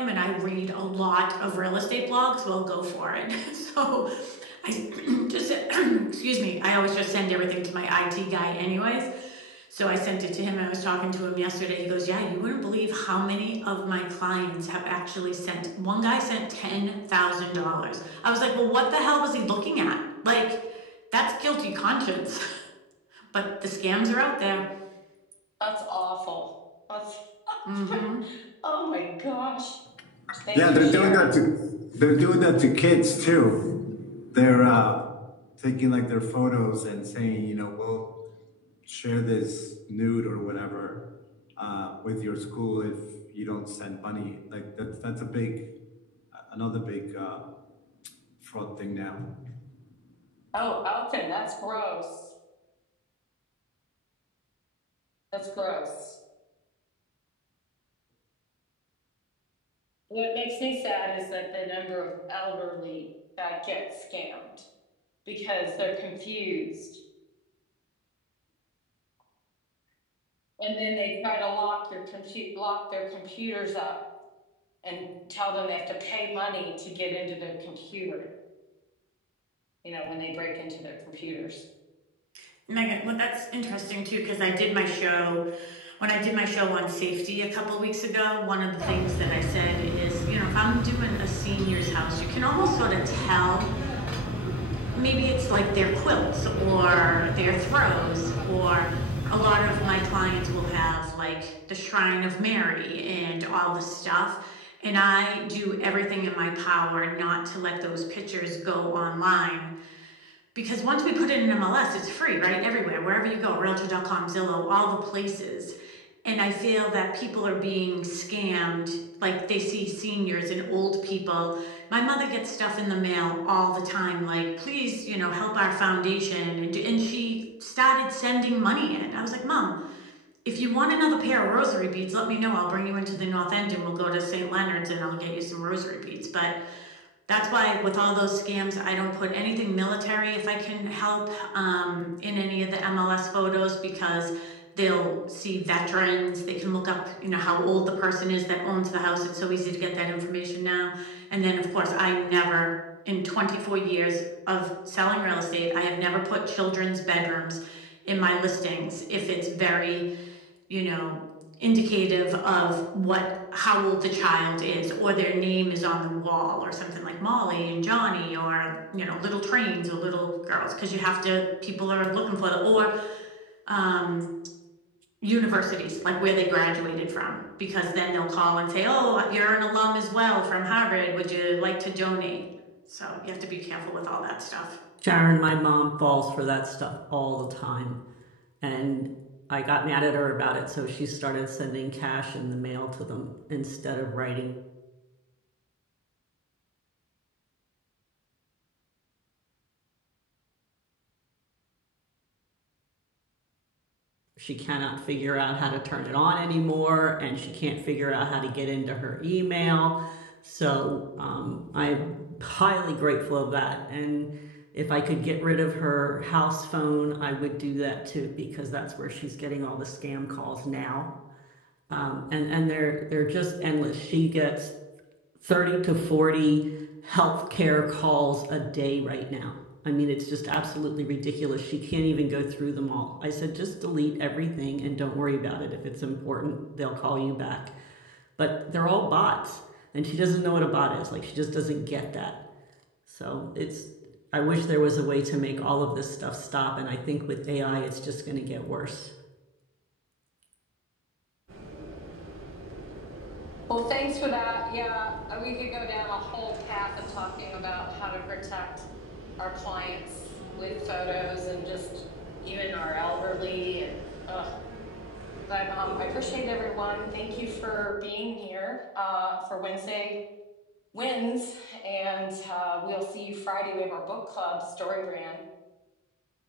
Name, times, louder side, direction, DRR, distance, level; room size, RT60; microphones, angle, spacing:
voice 1, 0.0-20.0 20.2-22.7 23.3-24.6 27.7-28.2 82.4-94.6 94.8-130.1 130.5-137.0 137.3-152.7 153.0-160.4 160.7-161.2 161.6-163.2 163.5-173.3 173.7-174.3 175.2-182.4 182.9-184.8, right 2 dB, 90° right, 1 dB, 1.2 m, -26 dB
voice 2, 25.6-26.5 26.9-27.2 27.5-27.6 27.9-29.8 30.4-31.3 50.5-52.1 55.3-56.2 60.1-63.1 63.4-64.7 65.3-66.9 70.6-73.9 74.8-75.0 75.3-78.2 79.8-81.6 253.7-258.8 259.4-260.2 260.6-262.0 262.4-264.0 264.3-264.5 265.5-270.2 270.9-275.4, equal, 20° left, -1 dB, 1.1 m, -32 dB
voice 3, 30.3-31.5 31.9-35.0 35.6-38.0 38.9-41.0 41.6-42.9 43.3-45.5 46.5-47.4 48.5-49.1, left 2 dB, 55° left, 6 dB, 0.7 m, -24 dB
sound 1, 88.8-100.9, equal, 5° right, 1.0 m, -30 dB
voice 4, 185.0-188.0 188.6-189.1 189.5-194.5 204.4-221.1 221.9-224.7 225.4-229.5 229.8-239.6 239.9-242.3 243.2-243.8 244.3-249.1, right 2 dB, 40° right, 6 dB, 0.5 m, -27 dB
sound 2, 251.5-267.9, equal, 65° right, 0.9 m, -40 dB
6.2 x 4.5 x 4.2 m, 1.1 s
head